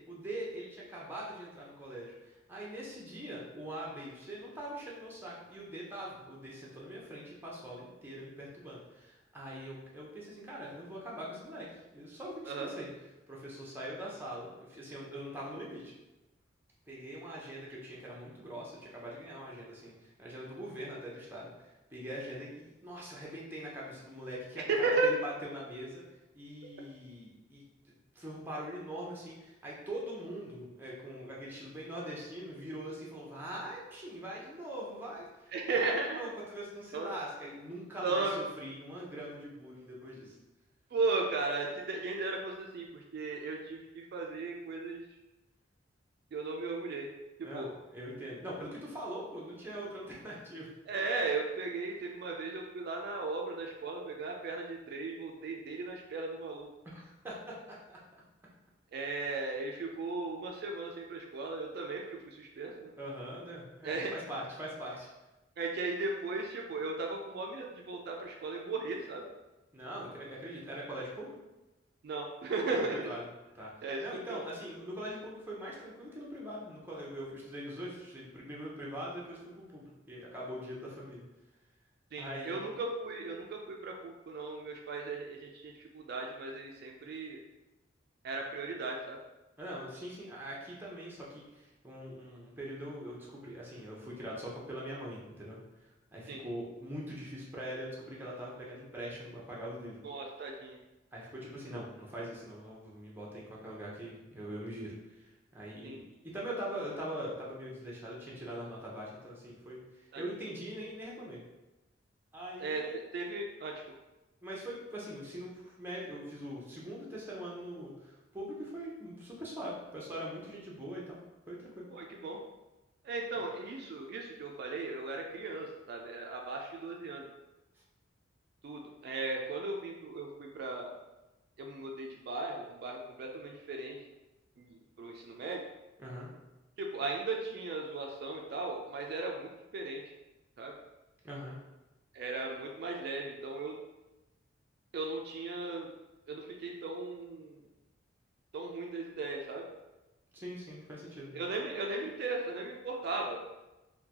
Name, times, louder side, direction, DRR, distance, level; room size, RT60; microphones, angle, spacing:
voice 1, 0.1-12.9 13.3-15.9 16.9-26.0 26.3-35.5 35.8-40.4 47.4-50.7 56.8-58.0 63.0-65.1 69.7-71.3 72.7-73.3 73.5-73.7 74.0-81.2 82.2-82.6 89.6-95.6 96.1-100.0 101.1-111.4 112.3-113.0 114.4-121.2 121.5-121.9 136.0-136.3 141.2-141.6 150.3-151.3, equal, 10° right, -5 dB, 0.7 m, -43 dB
voice 2, 24.6-25.1 35.5-36.2 36.9-37.1 38.0-38.4 40.9-45.0 46.3-47.1 47.4-47.7 50.9-56.7 58.9-62.9 63.8-64.1 65.6-69.3 72.0-73.1 73.8-74.0 74.3-74.4 82.1-87.4 88.2-89.2 96.3-96.4 100.0-100.8 105.8-106.0 110.1-110.2 112.6-112.8 113.1-113.7 121.9-122.4 123.0-127.2 128.6-130.9 131.6-134.0 134.6-135.6 136.8-140.0 140.6-140.7 142.1-143.8 144.9-145.9 146.3-147.6 148.5-149.6 151.3-153.6, right 3 dB, 55° right, 1 dB, 0.3 m, -36 dB
3.7 x 2.2 x 2.8 m, 1.0 s
head